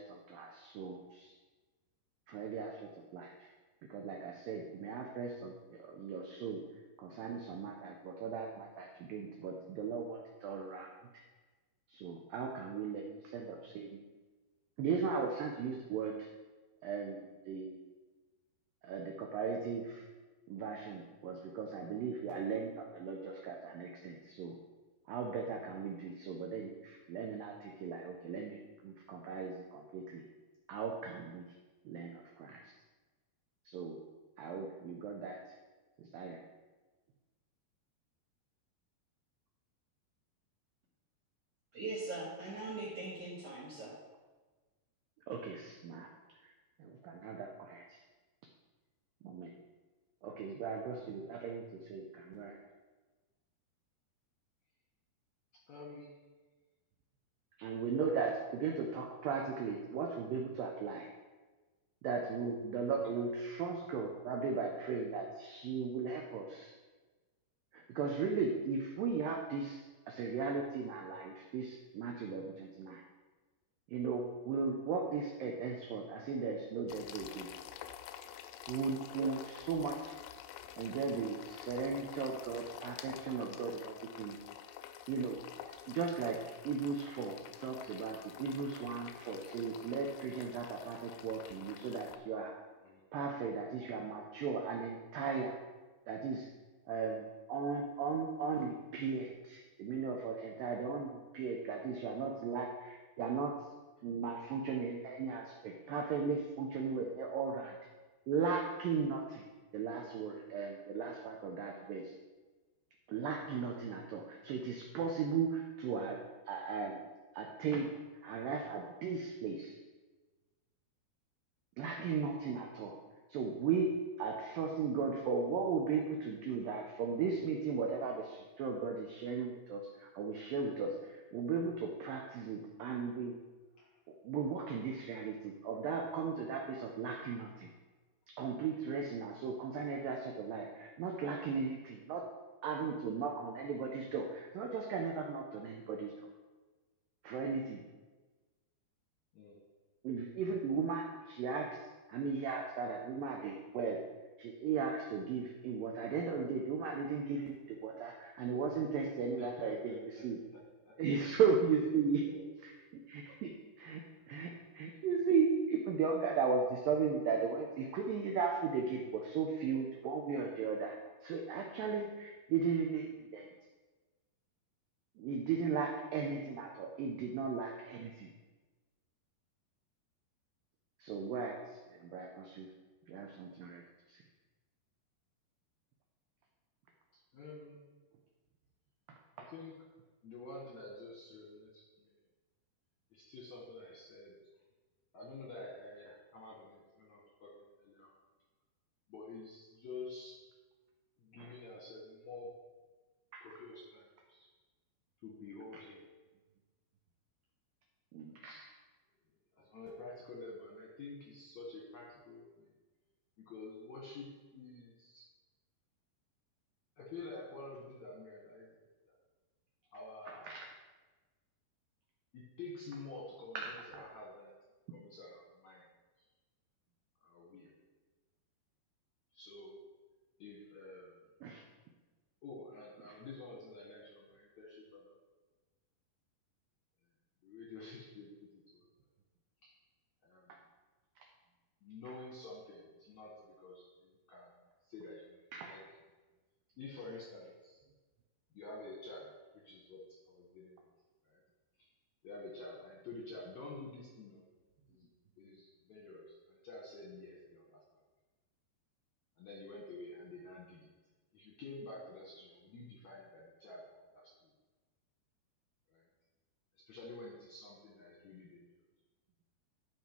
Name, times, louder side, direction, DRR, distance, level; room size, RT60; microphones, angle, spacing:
voice 1, 0.0-1.3 2.3-3.3 3.9-6.6 7.0-10.9 11.9-14.0 14.8-16.3 16.8-17.8 18.8-20.0 20.5-24.6 25.1-30.2 30.7-31.5 31.9-32.6 33.7-34.0 34.4-35.4 36.0-36.4 45.3-46.1 46.4-46.5 46.8-48.0 49.2-49.5 50.2-52.6 57.6-61.1 62.0-66.7 67.7-73.0 73.9-77.5 78.7-80.1 80.8-84.4 85.1-86.4 86.6-87.4 87.6-92.5 93.1-95.6 96.1-96.5 96.9-103.5 104.0-107.8 108.3-109.5 109.7-112.1 113.1-117.0 117.3-117.9 118.2-119.8 121.8-122.9 123.3-123.9 124.2-133.4 134.1-137.7 138.3-142.2 142.6-146.3 147.2-147.8 150.0-151.8 152.1-154.0 154.4-160.4 161.0-162.2 162.6-162.7 163.1-163.5 163.8-173.1 173.3-173.4 175.2-178.3 181.0-182.7 183.1-183.8 184.1-184.2 189.1-189.5 201.4-201.5 203.3-203.4 208.1-208.6 220.4-220.7 223.6-224.0 231.4-231.6 245.5-245.7, right 5 dB, 85° right, 2 dB, 2.0 m, -37 dB
voice 2, 41.7-43.9, right 3 dB, 60° right, -6 dB, 1.7 m, -41 dB
voice 3, 55.7-56.1 62.9-63.2 92.8-93.1 105.7-106.0 110.9-111.1 133.8-133.9 149.3-149.6 159.4-160.3 160.8-161.0 162.2-162.4 164.2-164.3 171.9-172.1 187.1-187.8 189.4-189.7 190.2-192.2 193.1-194.4 195.1-198.2 199.1-200.4 201.2-202.5 203.4-204.5 205.2-206.1 208.3-208.7 209.5-212.7 213.4-215.3 217.0-218.8 219.1-219.2 219.9-220.6 222.3-224.5 224.9-225.9 226.2-226.3 227.2-227.8 229.3-229.8 230.4-231.1 232.4-235.2 237.4-238.9 239.6-239.7 240.2-240.5 241.8-244.5 244.8-245.8 246.8-247.8 248.5-250.0 250.3-250.9 251.2-251.4 251.8-251.9 252.2-254.5 254.9-255.1 255.4-257.8 259.4-260.9 261.3-264.5 265.9-266.1 266.7-268.6, left 3 dB, 65° left, -4 dB, 1.9 m, -50 dB
sound 1, 76.9-92.2, left 10 dB, 85° left, 2.3 m, -49 dB
11.0 x 5.5 x 4.6 m, 1.2 s
omnidirectional pair, 5.1 m